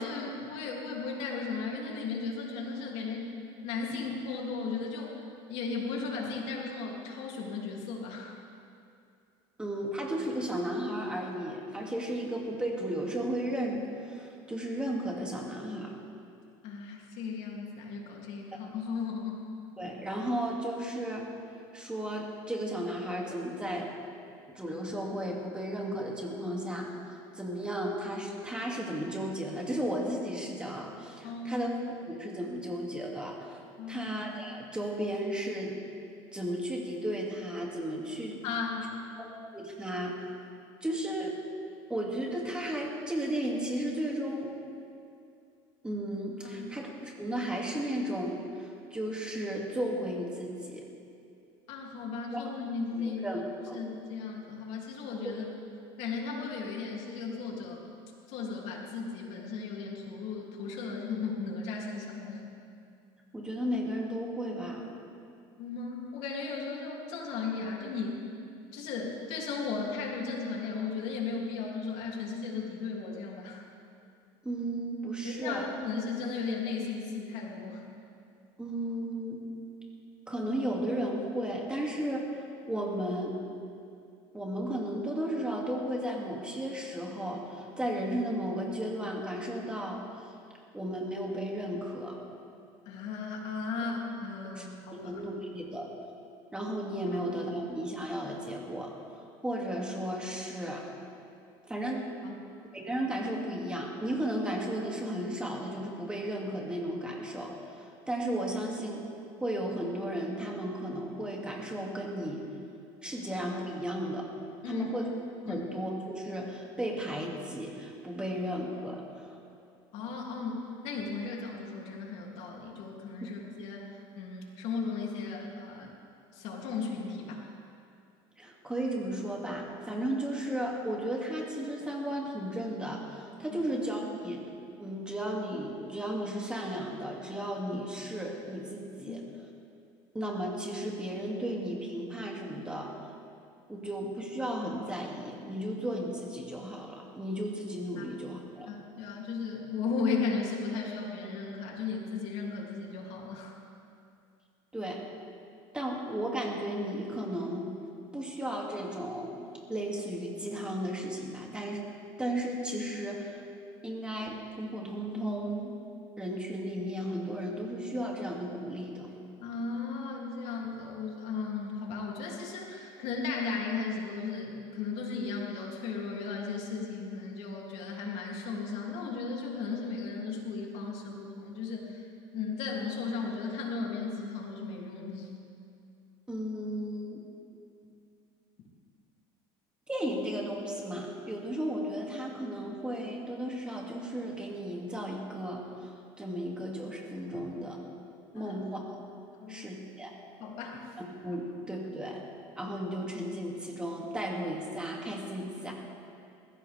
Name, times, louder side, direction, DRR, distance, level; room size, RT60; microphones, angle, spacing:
voice 1, 0.0-3.3 3.6-8.3 16.6-19.4 31.2-31.7 33.8-34.1 38.4-39.1 46.4-46.7 51.7-53.4 53.7-55.4 56.0-57.8 58.3-62.4 65.6-68.2 68.7-73.6 75.2-77.8 92.8-95.3 97.1-97.2 102.2-102.3 114.6-114.9 115.5-115.6 119.9-125.9 126.3-127.4 133.5-133.6 139.0-139.2 148.0-148.1 148.7-153.5 169.4-182.1 182.3-185.3 197.3-197.4 198.3-198.5 199.4-199.7 200.4-200.9, left 4 dB, 65° left, -1 dB, 3.1 m, -36 dB
voice 2, 9.6-15.9 19.8-21.2 21.7-23.9 24.6-31.7 32.1-33.6 33.9-35.8 36.3-38.4 39.2-40.1 40.8-41.3 41.9-44.5 45.8-50.9 52.3-52.4 53.0-53.8 55.2-55.3 63.3-64.9 74.4-75.6 78.6-79.4 80.3-82.2 82.7-83.4 84.3-90.0 90.7-92.2 94.5-94.6 94.9-95.9 96.5-98.9 99.4-100.8 101.6-102.0 102.7-109.0 109.4-112.4 113.0-114.3 114.6-115.1 115.4-119.4 128.4-134.4 134.8-139.2 140.1-142.9 143.7-148.7 154.7-155.0 155.7-157.7 158.1-159.4 159.7-161.8 162.2-163.4 163.8-165.7 166.2-169.1 186.3-187.2 189.9-197.8 198.3-198.8 199.5-200.1 201.2-202.2 202.6-205.7, right 1 dB, 10° right, -2 dB, 2.7 m, -34 dB
20.5 x 15.5 x 3.6 m, 2.5 s
cardioid pair, 125°, 12 cm